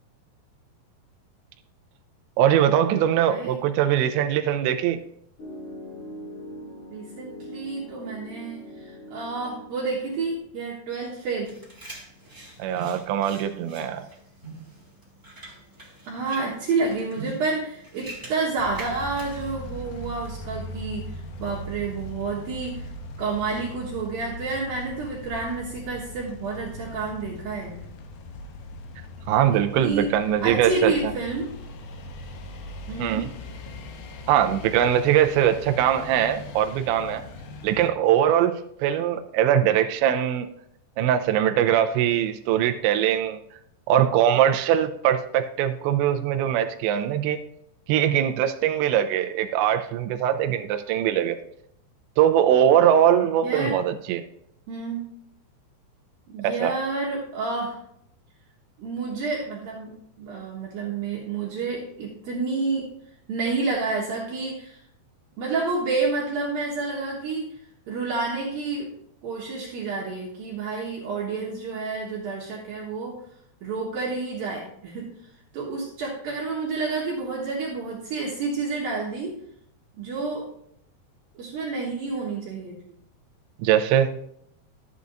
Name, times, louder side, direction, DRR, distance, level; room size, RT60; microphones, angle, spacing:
voice 1, 2.4-5.0 12.6-14.1 29.3-30.9 33.0-33.3 34.3-37.2 37.6-40.5 41.0-43.4 43.9-47.4 47.9-51.4 52.2-54.2 56.4-56.7 83.6-84.2, right 10 dB, 90° right, 7 dB, 2.9 m, -21 dB
voice 2, 3.3-3.6 6.9-11.5 16.1-22.9 23.2-27.8 29.5-30.1 30.4-31.5 32.9-33.3 53.4-53.8 54.7-55.1 56.3-57.8 58.8-62.9 63.3-64.8 65.4-67.5 67.9-68.9 69.2-73.2 73.6-79.3 80.0-80.5 81.4-82.8, right 3 dB, 65° right, -4 dB, 2.7 m, -29 dB
Piano, 5.4-10.4, equal, 50° left, 1.1 m, -42 dB
sound 1, 11.4-19.5, right 3 dB, 10° right, 1.0 m, -43 dB
sound 2, 18.6-37.9, left 2 dB, 70° left, 2.7 m, -40 dB
13.5 x 8.2 x 2.5 m, 0.72 s
omnidirectional pair, 5.0 m